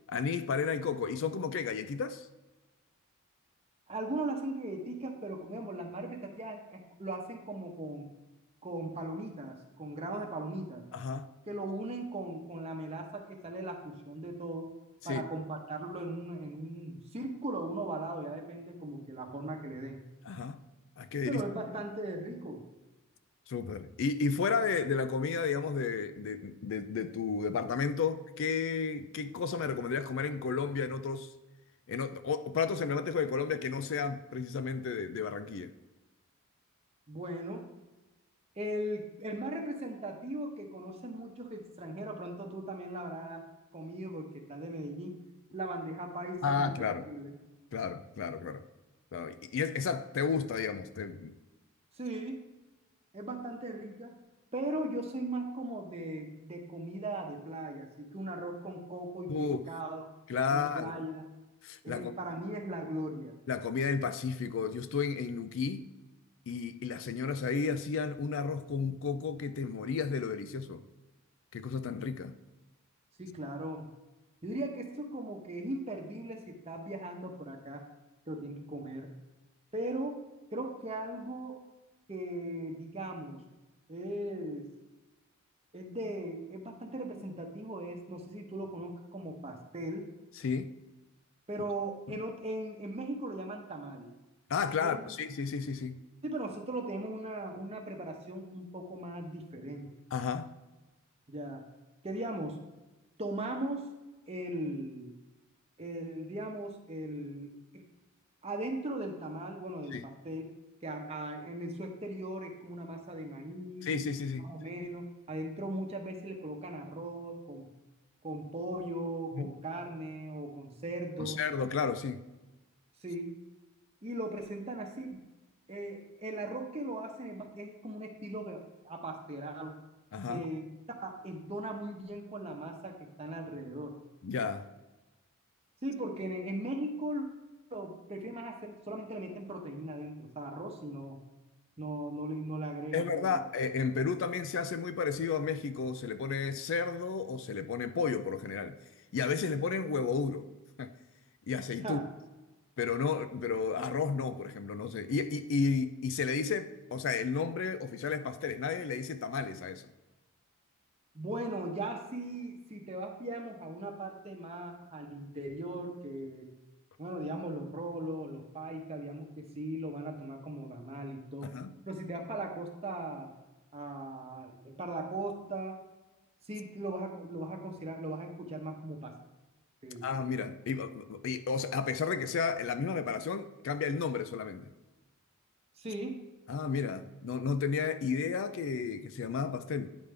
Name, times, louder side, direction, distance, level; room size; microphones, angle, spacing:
voice 1, 0.1-2.3 10.9-11.3 15.1-15.2 20.2-20.6 21.0-21.4 23.5-31.3 31.9-35.7 46.4-47.1 47.7-48.6 49.1-51.3 59.3-59.6 60.3-61.0 61.6-62.1 63.5-65.9 66.5-70.8 71.5-72.3 90.4-90.7 92.1-92.2 94.5-96.0 100.1-100.5 109.9-110.0 113.8-114.5 119.4-119.5 121.2-122.2 130.1-130.5 134.2-134.7 142.9-148.8 149.1-150.5 150.8-150.9 151.5-152.0 152.8-159.9 171.4-171.8 180.0-184.7 186.5-190.0, left 5 dB, 65° left, 0.4 m, -32 dB
voice 2, 3.9-8.1 8.6-10.8 11.5-14.7 15.0-20.0 21.3-22.6 37.1-37.7 38.6-43.4 43.7-45.1 45.5-46.7 47.1-47.3 52.0-52.4 53.1-54.1 54.5-60.1 60.5-61.3 61.8-63.3 73.2-73.9 74.4-77.8 78.3-79.1 79.7-80.2 80.5-81.6 82.1-83.4 83.9-84.7 85.7-90.1 91.5-94.1 94.8-95.1 96.2-99.9 101.3-101.6 102.0-102.6 103.2-103.8 104.3-105.1 105.8-107.8 108.4-110.5 110.8-113.9 114.4-117.7 118.2-121.4 123.0-123.3 124.0-125.2 125.7-129.8 130.3-130.7 131.0-134.0 135.8-137.3 137.7-141.2 141.8-143.4 151.8-152.0 161.1-166.5 167.0-171.5 171.9-173.3 173.7-175.8 176.5-179.1 179.8-180.1 185.8-186.2, right 1 dB, 30° right, 0.9 m, -38 dB
9.7 x 5.1 x 3.3 m
head